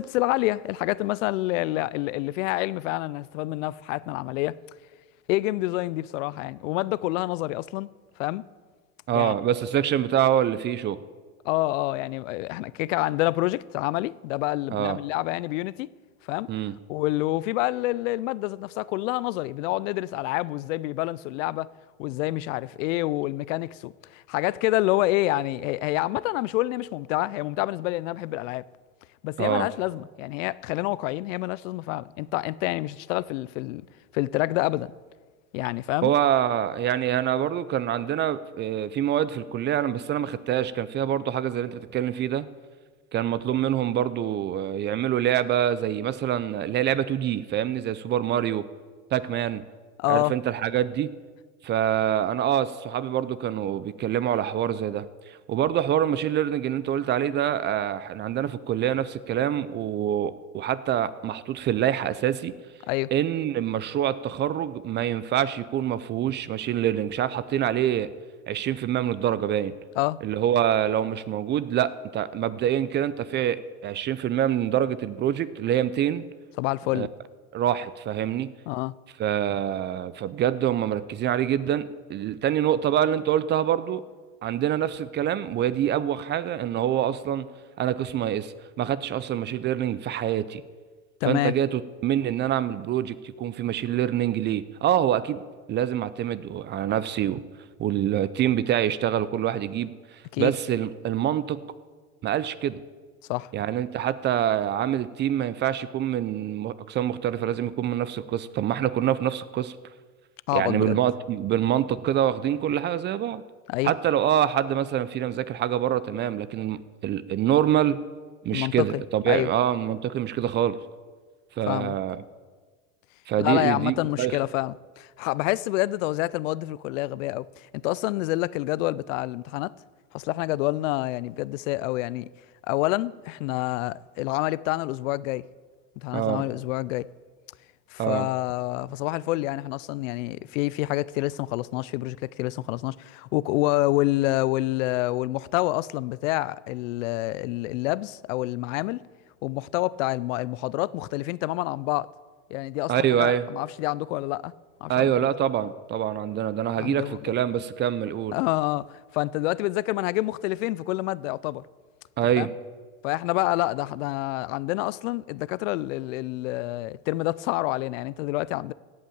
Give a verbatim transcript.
العاليه، الحاجات مثلا اللي فيها علم فعلا هنستفاد منها في حياتنا العمليه. ايه جيم ديزاين دي بصراحه يعني، وماده كلها نظري اصلا فاهم. اه يعني بس السكشن بتاعه هو اللي فيه شغل. اه اه يعني احنا كده عندنا بروجكت عملي ده بقى اللي بنعمل لعبه يعني بيونيتي فاهم، وفي بقى الماده ذات نفسها كلها نظري، بنقعد ندرس العاب وازاي بيبالانسوا اللعبه وازاي مش عارف ايه والميكانيكس وحاجات كده اللي هو ايه يعني. هي عامه انا مش هقول ان هي مش ممتعه، هي ممتعه بالنسبه لي لان انا بحب الالعاب، بس هي مالهاش لازمه يعني. هي خلينا واقعيين، هي مالهاش لازمه فعلا. انت انت يعني مش هتشتغل في ال في ال في التراك ده ابدا يعني فاهم. هو يعني انا برضو كان عندنا في مواد في الكليه انا بس انا ما خدتهاش، كان فيها برضو حاجه زي اللي انت بتتكلم فيه ده. كان مطلوب منهم برضو يعملوا لعبه زي مثلا اللي هي لعبه تو دي فاهمني، زي سوبر ماريو، باك مان، عارف انت الحاجات دي. فانا اه صحابي برضو كانوا بيتكلموا على حوار زي ده. وبرضو حوار الماشين ليرنينج اللي انت قلت عليه ده احنا عندنا في الكليه نفس الكلام، وحتى محطوط في اللائحه اساسي ايوه ان مشروع التخرج ما ينفعش يكون ما فيهوش ماشين ليرنينج. مش عارف حاطين عليه عشرين في المية من الدرجه باين اه اللي هو لو مش موجود لا انت مبدئيا كده انت في عشرين في المية من درجه البروجكت اللي هي ميتين صباح الفل راحت فاهمني. اه ف... فبجد هم مركزين عليه جدا. تاني نقطه بقى اللي انت قلتها برضو عندنا نفس الكلام، وهي دي ابوخ حاجه، ان هو اصلا انا قسم اي اس ما خدتش اصلا ماشين ليرنينج في حياتي. تمام. فانت جاي تطمن ان انا اعمل بروجكت يكون في ماشين ليرنينج ليه؟ اه هو اكيد لازم اعتمد على نفسي و... والتيم بتاعي يشتغل وكل واحد يجيب أكيد. بس المنطق ما قالش كده صح. يعني انت حتى عامل التيم ما ينفعش يكون من اقسام مختلفه، لازم يكون من نفس القسم. طب ما احنا كنا في نفس القسم آه يعني بالمنطق, بالمنطق كده واخدين كل حاجه زي بعض. أيوة. حتى لو اه حد مثلا فينا مذاكر حاجه بره تمام، لكن النورمال مش كده طبيعي. أيوة. اه منطقي مش كده خالص. ف فدي لا لا عامه مشكله فعلا. بحس بجد توزيعات المواد في الكليه غبيه قوي. انت اصلا نزل لك الجدول بتاع الامتحانات؟ اصل احنا جدولنا يعني بجد سيء قوي يعني. اولا احنا العملي بتاعنا الاسبوع الجاي، امتحانات العملي الاسبوع الجاي ف... فصباح الفل يعني. احنا اصلا يعني في في حاجات كتير لسه ما خلصناش، في بروجكتات كتير لسه ما خلصناش، و... وال... وال... والمحتوى اصلا بتاع اللابز او المعامل والمحتوى بتاع المحاضرات مختلفين تماما عن بعض يعني. دي اصلا ايوه ايوه ما اعرفش دي عندكم ولا لا. ايوه لا طبعا طبعا عندنا ده. انا هجي لك في الكلام بس كمل قول. اه فانت دلوقتي بتذاكر منهجين مختلفين في كل ماده يعتبر. ايوه فاحنا بقى لا ده, ده عندنا اصلا الدكاتره الترم ده اتسعروا علينا يعني. انت دلوقتي عندك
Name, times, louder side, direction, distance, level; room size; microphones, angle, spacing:
voice 1, 0.0-4.6 5.3-7.9 8.2-8.4 9.1-9.3 11.4-15.9 16.3-16.5 16.9-21.7 22.0-28.6 29.2-33.8 34.1-34.9 35.5-36.1 50.0-50.4 62.9-63.1 70.0-70.2 76.6-77.1 78.7-78.9 91.2-91.6 100.3-100.5 103.3-103.5 110.5-111.0 113.7-113.9 118.5-119.5 121.7-121.9 123.4-129.7 130.1-132.3 132.7-135.5 136.0-137.1 137.9-149.0 149.4-152.1 152.5-154.5 154.8-155.3 156.8-157.3 158.3-161.6 162.4-162.5 163.0-168.7, left 18 dB, 70° left, 0.5 m, -27 dB
voice 2, 9.1-11.0 14.7-15.0 16.5-16.8 29.4-29.7 36.0-42.5 43.1-48.7 49.1-49.6 50.1-51.1 51.6-62.5 63.1-68.1 68.5-69.7 70.2-76.2 76.9-77.1 77.5-78.5 79.2-84.0 84.4-87.5 87.8-90.6 91.2-95.4 95.7-97.4 97.8-101.6 102.2-102.8 103.5-109.8 110.5-113.4 113.8-118.0 118.4-120.8 121.6-122.2 123.3-124.4 136.1-136.5 138.0-138.3 152.9-153.5 154.9-158.4 162.2-162.5, right 11 dB, 25° right, 0.4 m, -25 dB
16.5 x 5.7 x 8.6 m
supercardioid pair, 110°, 40 cm